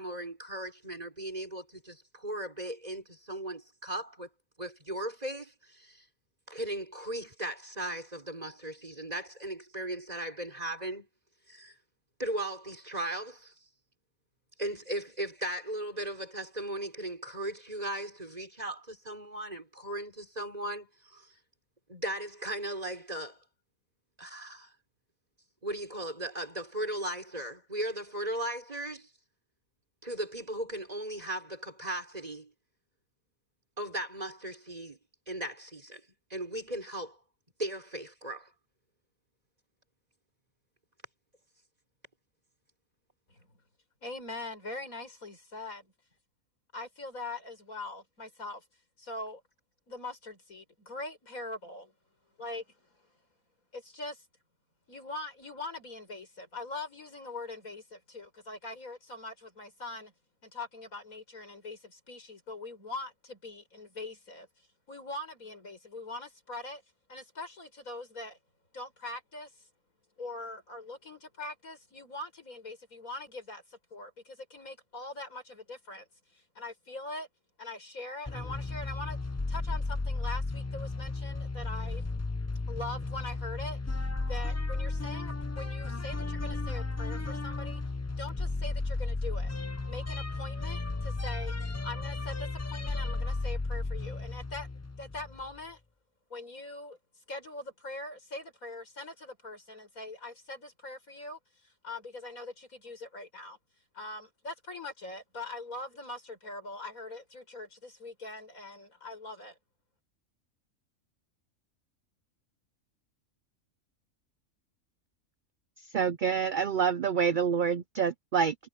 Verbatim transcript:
or encouragement, or being able to just pour a bit into someone's cup with, with your faith can increase that size of the mustard seed. And that's an experience that I've been having throughout these trials. And if, if that little bit of a testimony could encourage you guys to reach out to someone and pour into someone, that is kind of like the, what do you call it? The, uh, the fertilizer. We are the fertilizers to the people who can only have the capacity of that mustard seed in that season. And we can help their faith grow. Amen. Very nicely said. I feel that as well myself. So the mustard seed, great parable. Like, it's just, you want, you want to be invasive. I love using the word invasive too, because like I hear it so much with my son and talking about nature and invasive species, but we want to be invasive. We want to be invasive. We want to spread it. And especially to those that don't practice or are looking to practice, you want to be invasive. You want to give that support because it can make all that much of a difference. And I feel it and I share it and I want to share it. And I want to touch on something last week that was mentioned that I loved when I heard it, that when you're saying, when you say that you're going to say a prayer for somebody, don't just say that you're going to do it. Make an appointment to say, I'm going to set this appointment. I'm going to say a prayer for you. And at that, at that moment, when you schedule the prayer, say the prayer, send it to the person and say, I've said this prayer for you uh, because I know that you could use it right now. Um, that's pretty much it. But I love the mustard parable. I heard it through church this weekend and I love it. So good. I love the way the Lord just like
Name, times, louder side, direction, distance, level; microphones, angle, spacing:
voice 1, 0.0-4.3 4.6-6.0 6.5-11.1 11.5-11.7 12.2-13.5 14.6-21.3 21.9-23.4 24.2-24.7 25.6-29.1 30.0-32.5 33.8-35.0 35.3-36.0 36.3-37.2 37.6-38.5, right 1 dB, 30° right, 4.8 m, -37 dB
voice 2, 44.0-45.9 46.7-48.6 49.0-49.4 49.9-51.9 52.4-52.7 53.7-54.2 54.9-60.1 60.4-64.5 64.9-66.8 67.1-68.4 68.7-69.7 70.2-76.1 76.3-77.3 77.6-79.2 79.5-82.0 82.7-87.8 88.2-89.5 89.9-91.5 91.8-94.7 95.0-95.8 96.3-97.0 97.3-103.6 103.9-109.6, left 2 dB, 80° left, 6.3 m, -42 dB
sound 1, 78.3-95.6, left 3 dB, 25° left, 0.3 m, -34 dB
voice 3, 115.9-118.5, right 7 dB, 60° right, 0.5 m, -27 dB
omnidirectional pair, 1.4 m